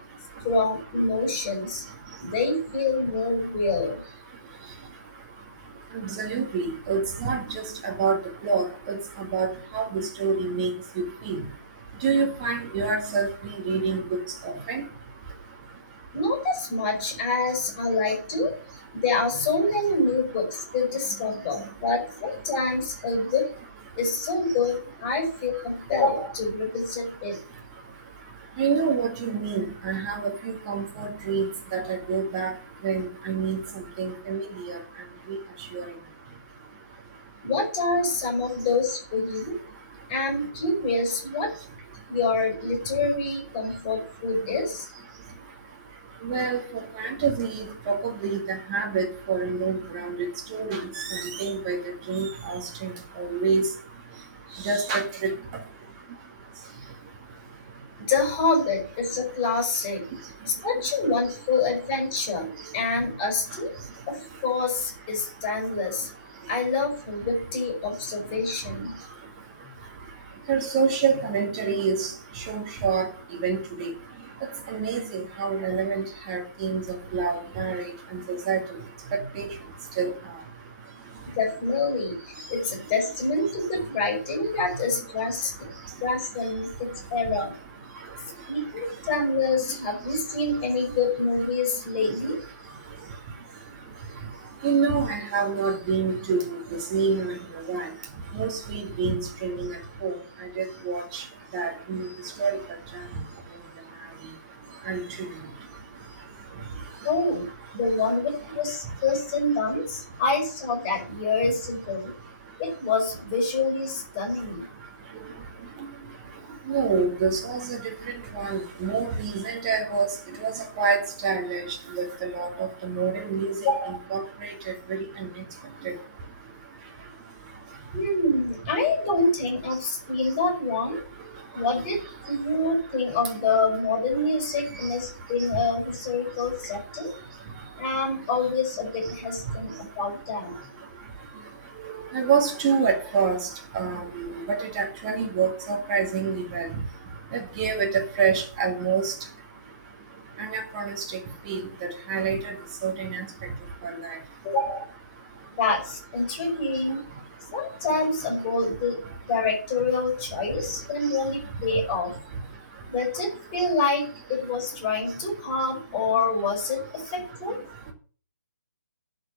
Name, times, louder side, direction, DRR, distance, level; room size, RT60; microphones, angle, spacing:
voice 1, 0.4-1.8 2.2-4.0 16.1-18.5 18.9-23.5 24.0-27.4 37.4-39.6 40.1-41.5 42.1-44.8 58.0-60.1 60.4-63.7 64.1-66.1 66.5-69.0 81.3-85.5 86.0-87.5 88.5-92.4 107.0-112.1 112.6-114.7 123.6-123.9 127.9-131.0 131.5-132.0 132.3-137.1 137.8-140.6 154.4-154.8 155.6-157.0 157.5-162.1 162.9-164.0 164.3-167.6, left 3 dB, 20° left, 1 dB, 5.0 m, -26 dB
voice 2, 6.0-7.4 7.8-8.2 8.4-9.5 9.7-10.7 11.2-11.4 12.0-13.3 13.7-14.0 14.7-14.8 28.6-32.5 32.8-33.6 34.0-34.4 35.7-35.8 46.2-46.6 47.0-50.2 50.5-51.8 52.1-52.9 53.2-53.6 54.6-55.3 70.5-72.1 72.5-73.1 73.4-73.9 74.7-76.8 77.1-77.8 78.1-78.2 78.5-78.6 79.4-79.5 80.0-80.1 94.6-96.6 96.9-97.4 97.7-97.9 98.3-99.7 100.0-100.1 100.6-101.2 101.5-102.1 102.4-102.6 104.9-105.0 116.7-117.8 118.3-120.1 120.4-120.5 120.8-121.6 122.2-123.5 124.1-124.5 124.9-125.3 142.1-143.4 143.7-144.3 144.6-146.6 147.6-149.1 150.5-151.0 151.5-152.5 152.8-153.3 153.8-154.0, right 5 dB, 25° right, 1 dB, 2.1 m, -26 dB
11.0 x 4.9 x 7.0 m, 0.41 s
figure-of-eight pair, 140°, 10 cm